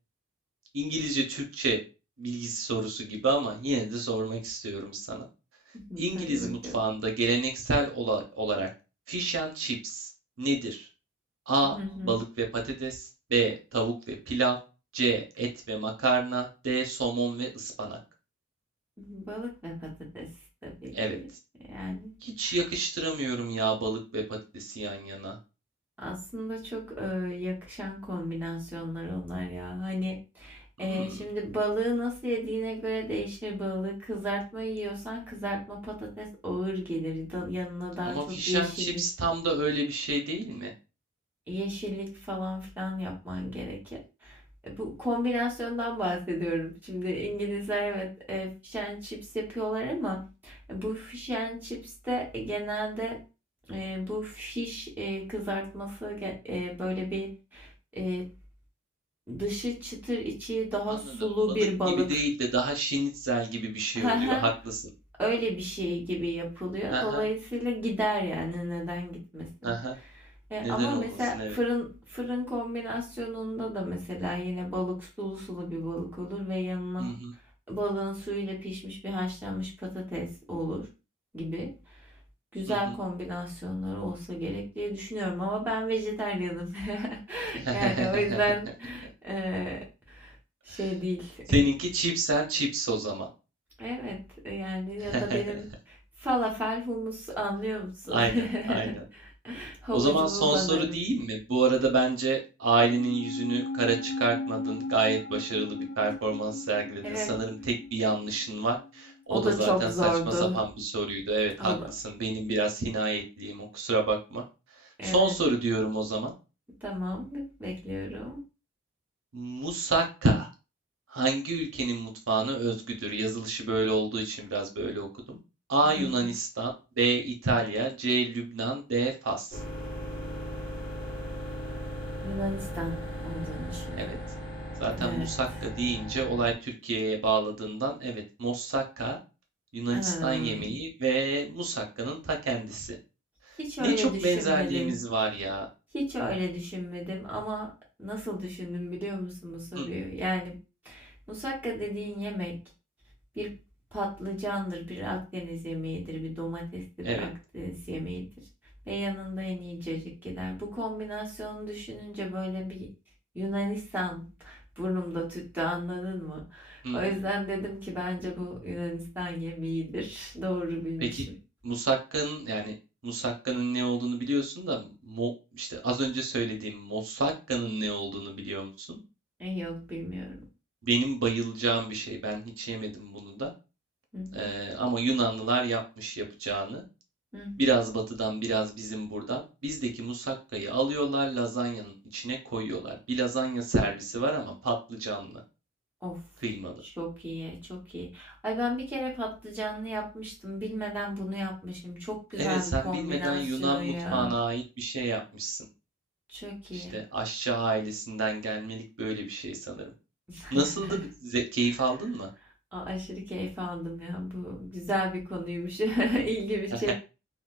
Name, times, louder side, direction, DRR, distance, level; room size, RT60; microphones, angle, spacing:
voice 1, 0.7-1.8 2.2-5.3 6.0-8.7 9.1-10.1 10.4-10.9 11.5-11.8 12.0-14.6 14.9-18.0 20.9-21.2 22.2-24.2 24.5-25.4 30.8-31.2 38.0-40.7 60.9-61.2 62.1-64.5 66.9-67.2 69.6-70.0 70.6-71.6 77.0-77.3 82.7-82.9 87.6-88.4 90.7-90.8 91.5-93.3 95.0-95.4 98.1-99.0 99.9-109.9 110.5-114.4 115.0-116.3 119.3-120.5 121.1-125.4 125.7-129.6 134.0-134.2 134.8-139.2 139.7-142.9 143.8-145.7 149.7-149.9 157.0-157.3 166.8-167.0 171.0-171.2 171.6-172.7 173.0-179.0 180.8-183.5 184.3-186.8 187.6-195.3 196.4-196.8 202.4-205.6 206.7-209.8 210.5-212.3 216.9-217.0, right 3 dB, 75° right, 3 dB, 0.6 m, -29 dB
voice 2, 5.7-6.8 11.6-12.2 19.0-20.3 20.6-21.2 21.7-22.6 26.0-39.0 41.5-43.8 44.2-53.2 53.7-58.3 59.3-62.2 64.0-64.5 65.2-69.7 70.5-77.1 77.7-80.9 81.3-82.1 82.5-90.3 90.6-91.6 93.8-99.0 99.4-100.9 107.0-107.3 109.3-110.6 111.6-111.8 115.0-115.3 116.8-118.4 125.9-126.3 132.2-134.1 134.9-135.3 139.9-140.7 143.6-145.0 145.9-147.7 148.0-150.6 150.8-152.6 153.3-153.5 153.9-158.2 158.9-162.9 163.3-171.3 179.4-180.4 184.1-184.5 187.3-187.7 196.0-196.2 196.8-204.3 206.3-207.0 210.3-211.0 212.7-216.9, equal, 10° right, -4 dB, 0.9 m, -33 dB
sound 1, 102.8-109.3 109.6-109.7, left 3 dB, 70° left, 0.4 m, -37 dB
sound 2, 129.5-136.5, equal, 40° left, 1.1 m, -37 dB
3.7 x 2.2 x 2.4 m, 0.30 s
head